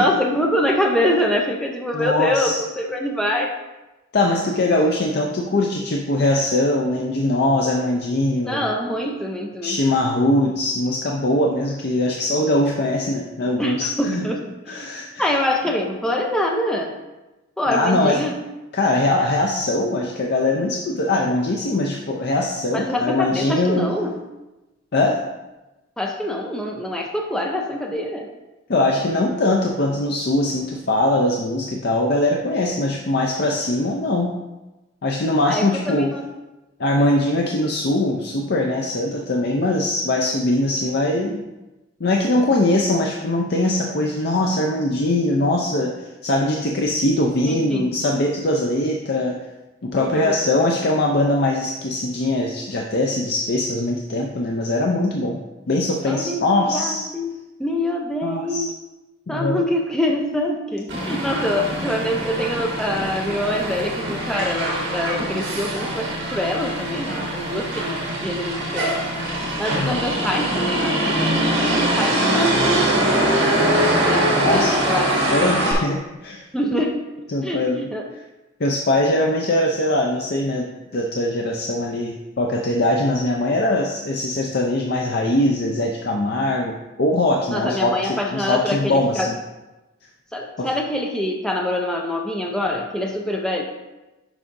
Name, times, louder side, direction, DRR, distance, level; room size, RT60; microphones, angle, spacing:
voice 1, 0.0-3.5 4.5-4.7 8.4-9.8 13.6-14.9 15.2-16.9 17.6-18.4 22.7-24.1 26.0-28.3 35.4-36.3 47.5-47.9 50.0-50.4 56.0-57.3 57.6-58.7 59.3-69.0 69.6-72.7 74.0-75.1 76.5-77.0 77.4-78.0 87.5-89.3 90.3-93.6, left 1 dB, 5° left, 0 dB, 0.5 m, -25 dB
voice 2, 1.9-2.6 4.1-8.6 9.6-14.2 14.7-15.3 17.7-18.2 18.7-23.9 24.9-25.2 28.7-34.4 35.0-36.1 36.8-41.4 42.0-49.4 49.8-55.4 55.7-57.1 58.2-58.7 59.3-59.6 69.7-70.0 74.4-74.8 75.1-76.5 77.3-77.9 78.6-80.7 80.9-89.4 90.6-90.7, left 1 dB, 55° left, 1 dB, 0.5 m, -21 dB
Motor vehicle (road), 60.9-75.7, right 1 dB, 70° right, 1.8 m, -22 dB
11.0 x 4.8 x 2.6 m, 1.1 s
head